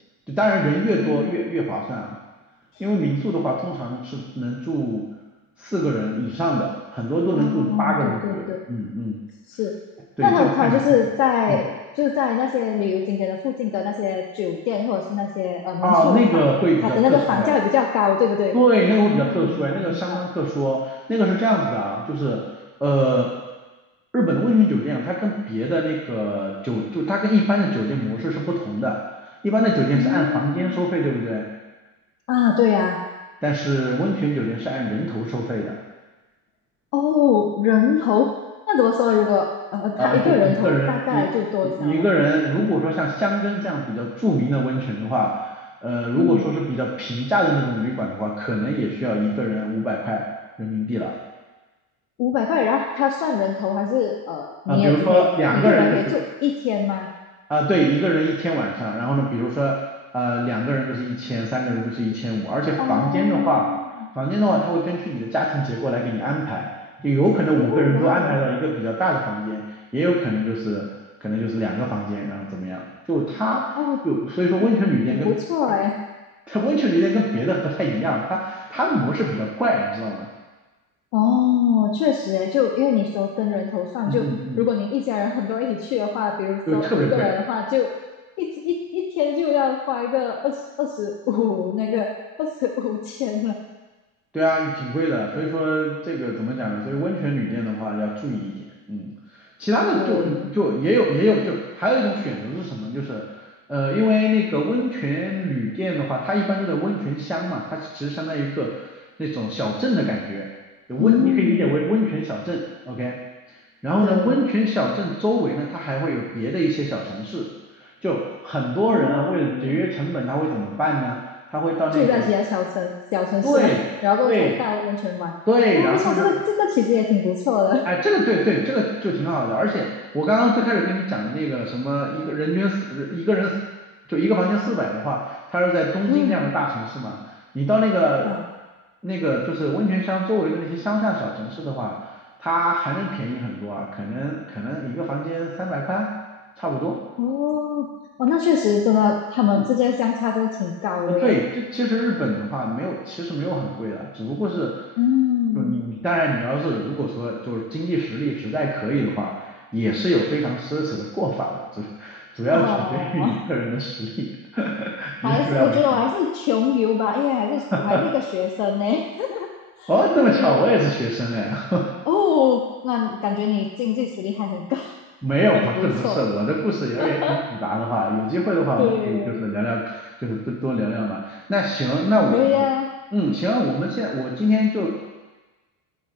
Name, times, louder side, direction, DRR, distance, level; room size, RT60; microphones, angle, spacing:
voice 1, 0.3-2.2 2.8-5.1 5.6-9.2 10.2-10.8 11.5-11.6 15.8-17.5 18.5-23.3 24.1-31.5 33.4-35.8 40.0-41.3 41.6-50.3 50.6-51.2 54.7-56.0 57.5-63.7 64.1-66.7 67.0-70.9 71.2-75.3 75.7-75.8 76.5-80.3 84.1-84.6 86.7-87.3 94.3-99.1 99.6-108.9 109.2-110.5 110.9-113.2 113.8-117.5 117.8-122.3 123.4-123.8 124.2-124.6 125.5-126.3 127.9-133.6 134.1-138.3 139.0-146.2 146.6-147.0 149.5-149.6 151.1-154.9 155.5-166.0 167.7-168.0 169.9-171.9 175.2-182.7 183.1-184.9, equal, 5° right, -4 dB, 0.6 m, -23 dB
voice 2, 0.9-1.3 2.8-2.9 7.3-8.6 9.5-9.7 10.2-16.5 16.8-18.5 18.9-20.2 29.9-30.8 32.3-33.0 36.9-38.3 38.7-42.1 42.6-42.7 46.2-46.5 52.2-55.3 55.5-57.1 62.8-63.8 67.6-68.4 73.8-74.0 74.6-74.7 75.1-75.9 81.1-84.3 84.6-87.9 88.4-92.1 92.4-93.6 95.4-95.5 100.0-100.5 111.0-112.0 114.0-114.4 118.9-119.8 122.0-123.7 124.0-125.3 125.7-127.9 136.1-136.5 138.2-138.4 147.2-147.9 148.2-151.4 155.0-155.8 162.5-163.4 165.2-169.5 169.8-169.9 170.2-170.6 172.1-175.0 175.5-176.2 177.0-177.4 178.8-179.4 182.3-182.9, left 9 dB, 85° left, 1 dB, 0.7 m, -22 dB
8.7 x 3.2 x 4.7 m, 1.2 s
cardioid pair, 135°, 39 cm